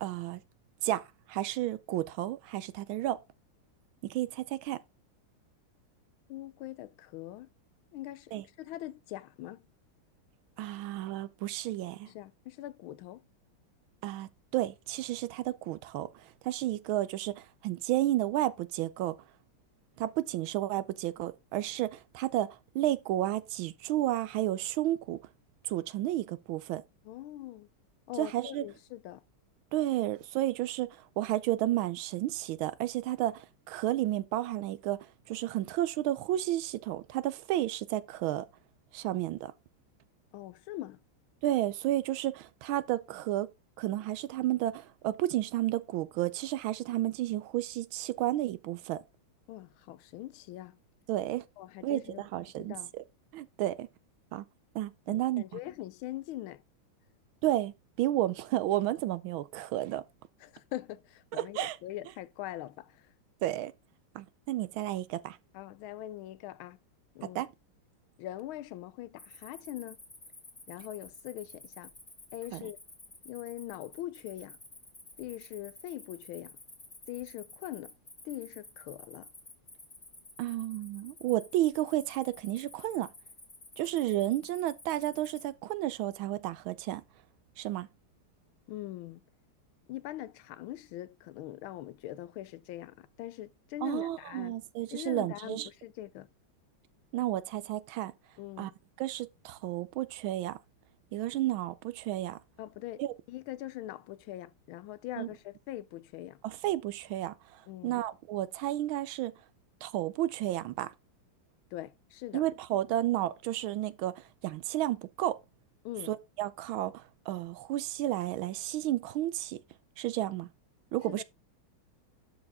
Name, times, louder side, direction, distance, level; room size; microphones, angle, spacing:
voice 1, 0.0-0.4 0.8-3.2 4.0-4.8 8.3-8.4 10.6-12.1 14.0-19.2 20.0-25.2 25.6-26.8 28.2-28.6 29.7-30.9 31.2-35.0 35.3-38.5 38.9-39.5 41.4-43.5 43.8-49.0 51.1-51.4 51.8-53.0 53.3-53.9 54.3-54.4 54.7-55.4 57.4-60.0 61.3-61.8 63.4-63.7 64.1-65.4 67.3-67.5 72.5-72.6 80.4-83.1 83.8-87.0 87.6-87.9 93.8-95.7 97.1-98.1 98.6-98.7 99.0-100.6 101.1-102.4 103.0-103.1 105.2-105.3 106.4-109.3 109.8-110.9 112.3-115.4 116.1-119.6 120.0-120.5 120.9-121.2, right 14 dB, 80° right, 1.4 m, -32 dB
voice 2, 6.3-7.5 7.9-8.3 8.6-9.6 12.1-13.2 27.0-27.7 28.1-29.2 40.3-41.0 49.5-50.8 51.6-52.2 52.6-52.9 55.1-56.6 60.4-63.1 65.5-66.8 67.1-67.4 68.2-70.0 70.7-71.9 72.3-72.8 73.2-74.6 75.2-76.6 77.1-77.9 78.2-79.3 88.7-89.2 89.9-94.6 94.9-96.3 98.4-98.7 102.6-106.4 107.7-108.0 111.7-112.4 115.8-116.2 121.1-121.2, left 14 dB, 80° left, 1.4 m, -42 dB
Cricket, 69.2-85.5, left 2 dB, 25° left, 2.5 m, -52 dB
12.0 x 4.6 x 3.5 m
omnidirectional pair, 2.3 m